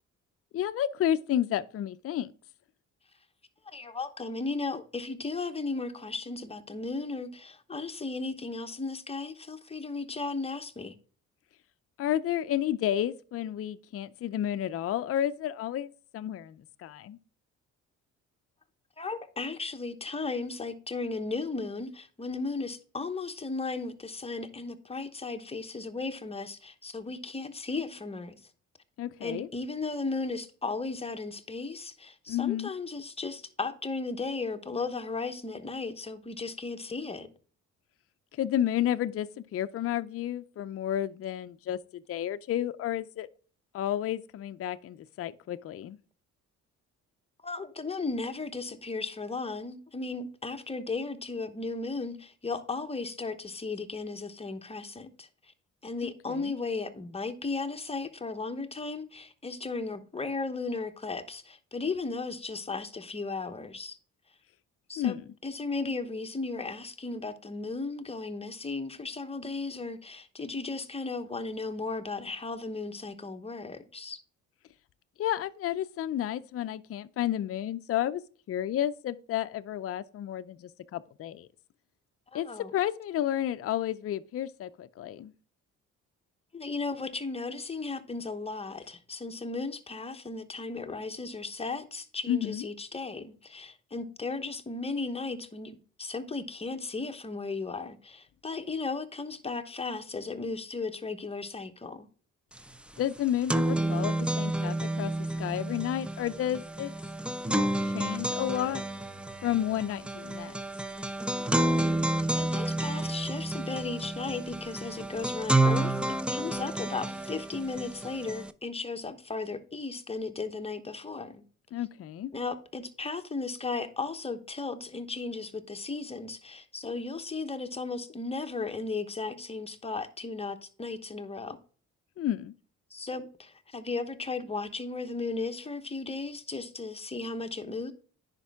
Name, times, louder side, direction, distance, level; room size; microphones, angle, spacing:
voice 1, 0.5-2.3 12.0-17.2 29.0-29.5 32.3-32.7 38.4-41.8 42.1-43.3 43.7-46.0 56.0-56.5 65.0-65.3 75.2-78.2 78.5-81.5 82.3-82.5 82.7-85.3 92.3-92.6 103.0-105.1 105.4-106.9 107.4-108.8 109.4-110.5 121.7-122.3 132.2-132.5, left 11 dB, 50° left, 0.5 m, -31 dB
voice 2, 3.6-10.9 19.0-28.4 29.2-37.3 47.4-55.5 55.8-64.0 64.9-65.2 65.4-74.2 82.3-82.7 86.5-102.1 112.4-121.4 122.3-131.6 132.9-137.9, left 3 dB, 20° left, 1.0 m, -35 dB
sound 1, 102.6-102.7 103.0-118.5, right 1 dB, 5° right, 0.5 m, -30 dB
9.8 x 5.3 x 3.5 m
cardioid pair, 90°, 30 cm